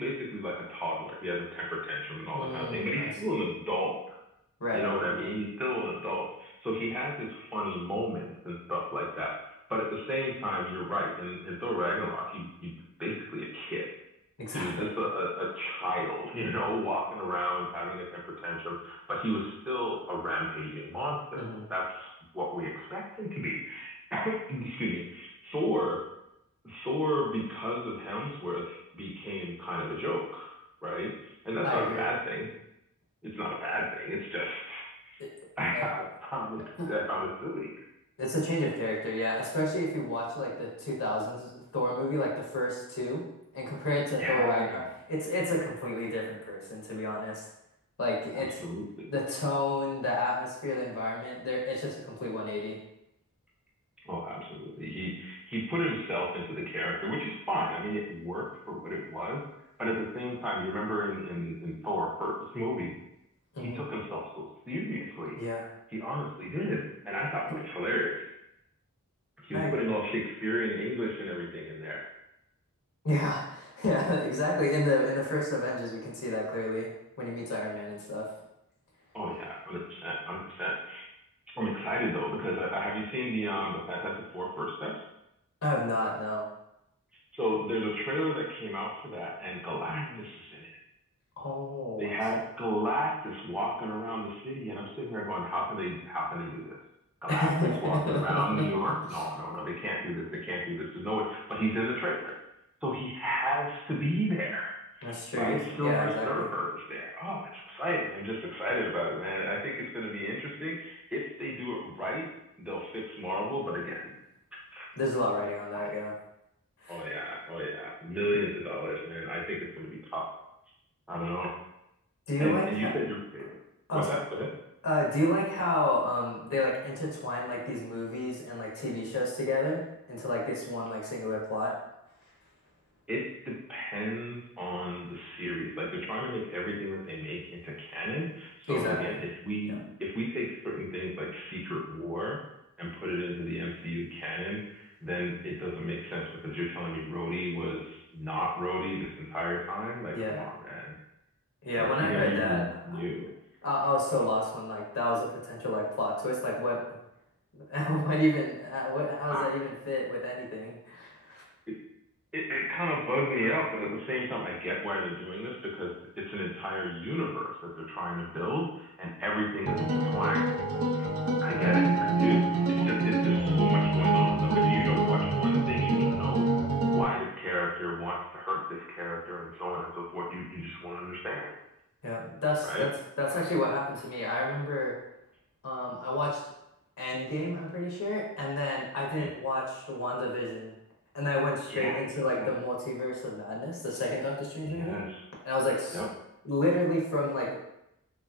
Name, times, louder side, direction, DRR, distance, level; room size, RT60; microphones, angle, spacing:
voice 1, 0.0-4.2 4.7-12.7 13.0-13.8 14.5-26.0 26.6-32.5 33.3-35.2 35.6-37.7 44.2-44.9 48.3-49.1 54.0-59.4 59.8-62.9 63.6-65.3 65.9-68.3 69.4-72.1 79.1-81.1 81.6-84.9 87.3-90.8 92.0-96.8 97.2-102.3 102.8-112.3 112.6-114.1 114.7-114.9 115.7-115.9 116.9-120.3 121.1-121.5 122.4-123.6 123.9-124.5 133.1-142.4 142.8-150.9 151.8-153.3 159.3-159.5 161.7-161.8 162.3-170.6 170.9-171.1 171.4-176.5 176.9-181.5 182.6-182.9 189.2-189.3 191.7-192.5 194.6-195.2 195.9-196.1, equal, 5° right, -4 dB, 0.5 m, -33 dB
voice 2, 2.3-3.1 4.6-5.3 14.4-14.9 21.3-21.6 31.6-32.0 35.2-35.3 35.7-35.9 36.8-36.9 38.2-43.2 43.5-44.8 45.1-47.4 48.0-48.6 49.1-52.8 63.5-63.8 65.4-65.7 67.5-67.6 69.5-69.9 73.0-76.9 77.2-78.3 85.6-86.5 89.9-90.2 91.4-92.1 97.3-98.6 105.0-106.5 115.0-116.1 116.8-117.0 122.3-122.9 123.9-124.1 124.8-129.8 130.1-131.7 138.7-139.2 139.7-139.8 150.1-150.4 151.6-152.6 153.6-156.8 157.7-161.4 171.5-171.9 182.0-182.9 183.2-184.9 185.6-186.4 187.0-190.7 191.1-195.0 195.4-196.0 196.4-197.6, left 1 dB, 70° left, -3 dB, 0.7 m, -31 dB
sound 1, 169.7-177.0, right 2 dB, 65° right, 0.4 m, -26 dB
2.9 x 2.4 x 2.2 m, 0.81 s
head